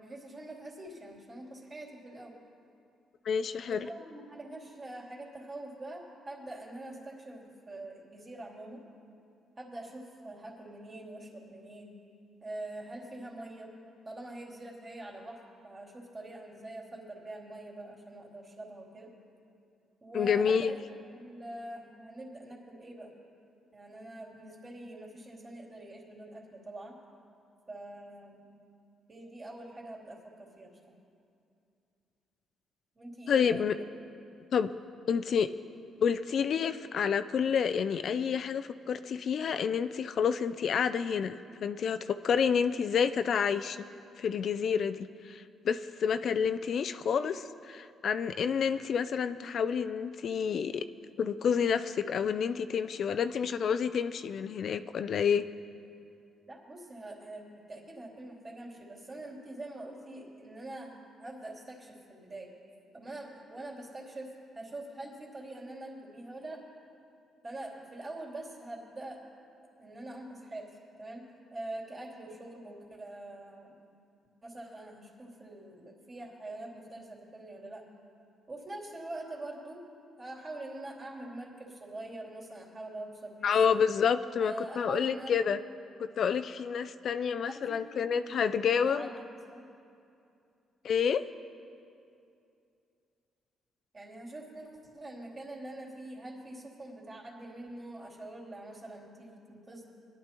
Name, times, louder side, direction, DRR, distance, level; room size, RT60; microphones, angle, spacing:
voice 1, 0.0-2.4 3.6-8.8 9.6-11.9 12.4-13.8 14.0-19.1 20.0-20.8 21.1-23.1 23.7-26.9 27.7-28.5 29.1-31.0 32.9-33.6 56.5-62.5 62.9-66.6 67.4-69.2 69.8-70.7 71.0-73.8 74.4-77.8 78.5-79.8 80.2-83.8 84.4-85.4 87.5-88.3 88.7-89.7 93.9-99.9, right 1 dB, 35° right, -3 dB, 3.1 m, -44 dB
voice 2, 3.3-3.9 20.1-20.8 33.3-33.7 34.5-34.7 35.1-35.5 36.0-43.9 44.2-50.8 51.2-55.5 83.4-85.6 86.0-89.1 90.8-91.2, left 7 dB, 60° left, 10 dB, 0.4 m, -29 dB
20.5 x 11.0 x 3.0 m, 2.6 s
cardioid pair, 90°, 0 cm